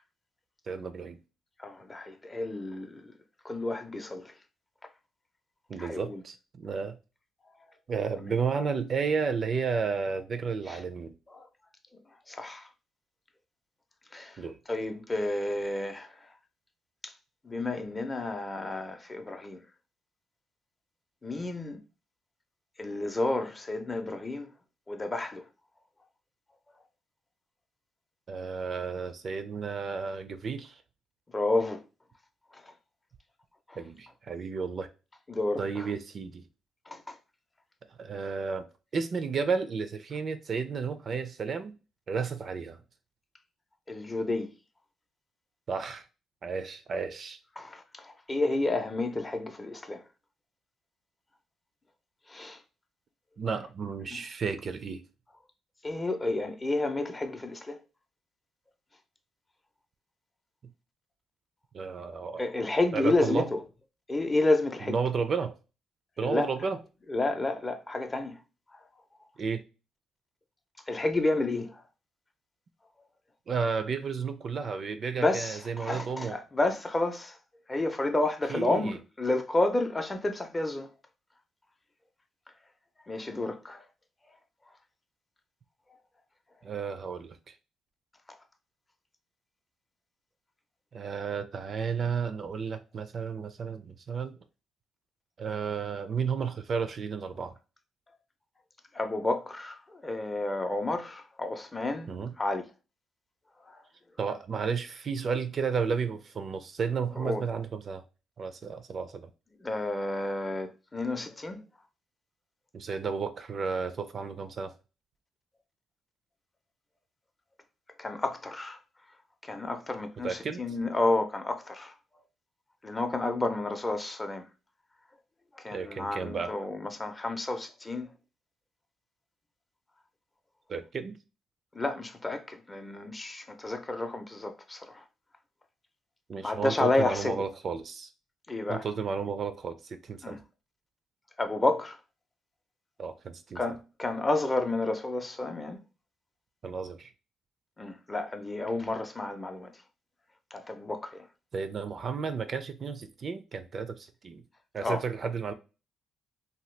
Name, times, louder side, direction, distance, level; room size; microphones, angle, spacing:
voice 1, 0.7-1.2 5.7-7.0 7.9-11.1 14.4-14.6 28.3-30.8 33.8-34.9 35.6-36.4 38.0-38.7 38.9-41.8 42.1-42.8 45.7-46.1 46.4-47.4 53.4-55.0 61.7-62.4 62.9-63.5 64.8-65.6 66.2-66.8 69.4-69.6 73.5-76.4 78.5-79.0 86.6-87.5 90.9-94.4 95.4-97.5 102.1-102.3 104.2-108.0 108.4-109.3 112.7-114.7 120.2-120.6 125.7-126.5 130.7-131.2 136.3-138.1 138.7-140.4 143.0-143.8 146.6-147.1 151.5-154.4 154.7-155.5, right 5 dB, 50° right, 0.4 m, -32 dB
voice 2, 1.6-3.0 3.4-4.3 5.8-6.2 7.6-7.7 8.2-8.3 10.7-10.8 11.3-11.5 12.3-12.7 14.1-16.1 17.0-17.1 17.4-19.6 21.2-21.8 22.8-24.5 24.9-25.4 31.3-31.8 32.5-32.7 33.7-33.8 35.3-35.9 36.9-37.2 43.9-44.5 47.6-50.0 52.3-52.6 54.1-54.2 55.8-57.8 62.4-63.6 64.1-65.0 66.2-66.5 67.1-68.4 68.7-68.8 70.9-71.8 75.2-77.4 77.7-80.9 83.1-83.8 98.9-102.7 103.6-103.8 107.2-107.4 109.6-111.6 118.0-118.8 119.4-121.9 122.8-124.4 125.5-128.1 131.7-135.0 136.4-137.4 138.5-138.8 140.2-140.4 141.4-142.0 143.6-145.8 147.8-149.7 150.5-151.3 154.8-155.0, left 2 dB, 20° left, 0.5 m, -30 dB
2.8 x 2.2 x 3.2 m
cardioid pair, 90°, 0 cm